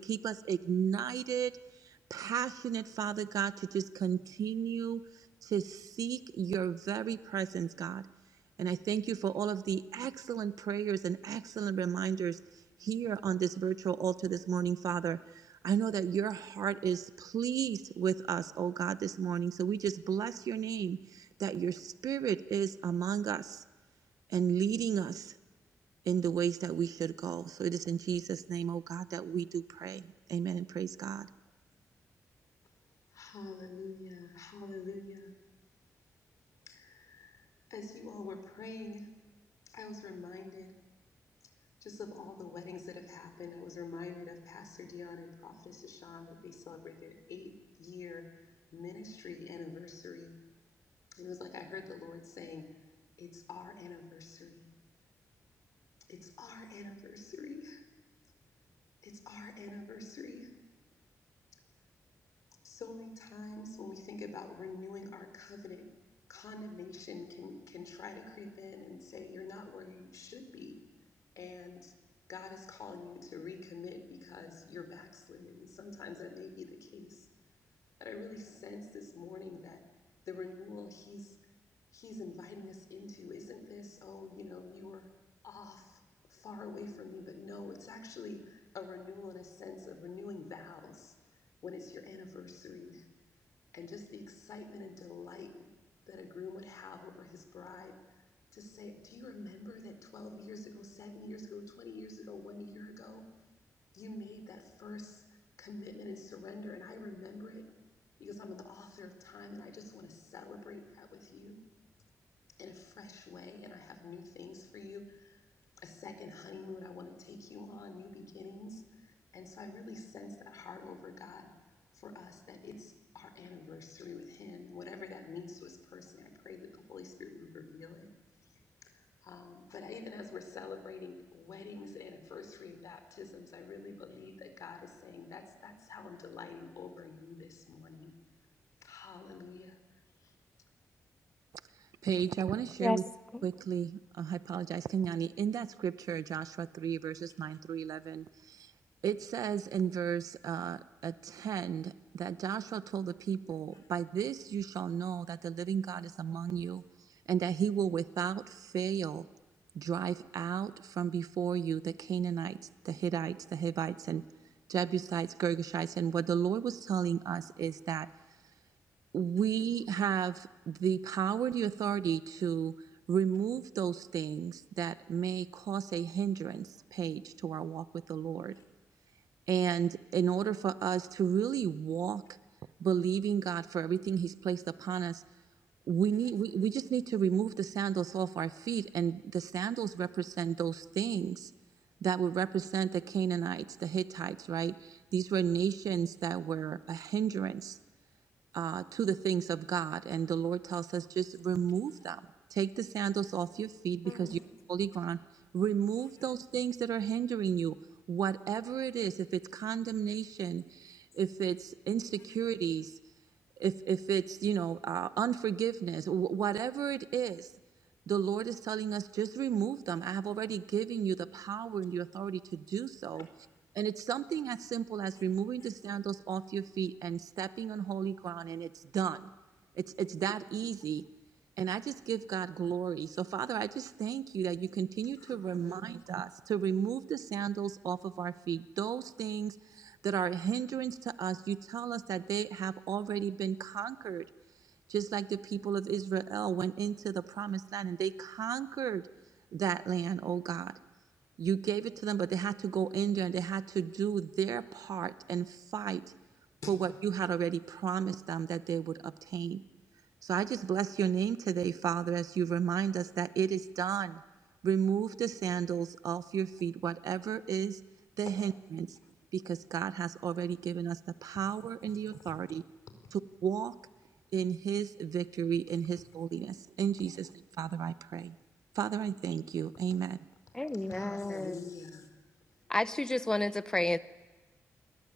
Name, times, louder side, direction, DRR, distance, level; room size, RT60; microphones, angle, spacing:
voice 1, 0.0-1.5 1.8-5.0 5.4-8.1 8.6-12.4 12.8-23.6 24.3-25.3 26.1-31.3 142.0-143.0 143.4-148.7 149.0-156.8 157.3-159.3 159.7-162.6 162.8-164.2 164.7-168.1 169.1-172.7 173.1-178.6 179.5-182.2 182.8-185.2 185.9-191.5 192.0-197.8 198.5-202.2 202.5-204.4 204.7-205.2 205.5-207.8 208.1-212.9 213.6-217.5 218.1-223.3 223.7-229.3 229.7-231.0 231.6-244.2 244.9-249.0 249.5-250.8 251.4-256.0 256.7-259.6 260.2-264.2 264.6-267.8 268.2-269.0 269.3-272.6 273.1-273.7 274.3-277.3 277.6-278.3 278.7-280.2, right 8 dB, 90° right, 13 dB, 0.8 m, -33 dB
voice 2, 33.1-35.3 36.7-39.1 39.7-40.8 41.8-50.3 51.1-52.7 53.2-54.7 56.1-57.8 59.0-60.5 62.6-65.9 66.3-70.8 71.4-71.9 72.3-77.3 78.0-79.8 80.3-81.4 81.9-85.1 85.4-86.0 86.3-91.1 91.6-93.1 93.7-95.7 96.1-98.0 98.5-103.3 103.9-105.2 105.6-107.7 108.2-111.6 112.6-115.4 115.8-121.5 121.9-128.1 128.4-138.1 138.8-139.8 140.2-140.4 153.7-153.8 178.5-178.6 202.0-202.1 204.0-204.4 206.2-206.3 212.2-212.3 223.1-223.2 225.1-225.2 235.2-236.0 256.6-256.7 268.4-268.5 269.0-269.1 272.1-272.3 280.7-282.2, left 4 dB, 70° left, 8 dB, 4.5 m, -47 dB
voice 3, 280.5-281.6 282.7-284.0, left 1 dB, 10° left, 12 dB, 0.9 m, -31 dB
30.0 x 22.5 x 8.7 m, 1.3 s
wide cardioid pair, 160°, 6 cm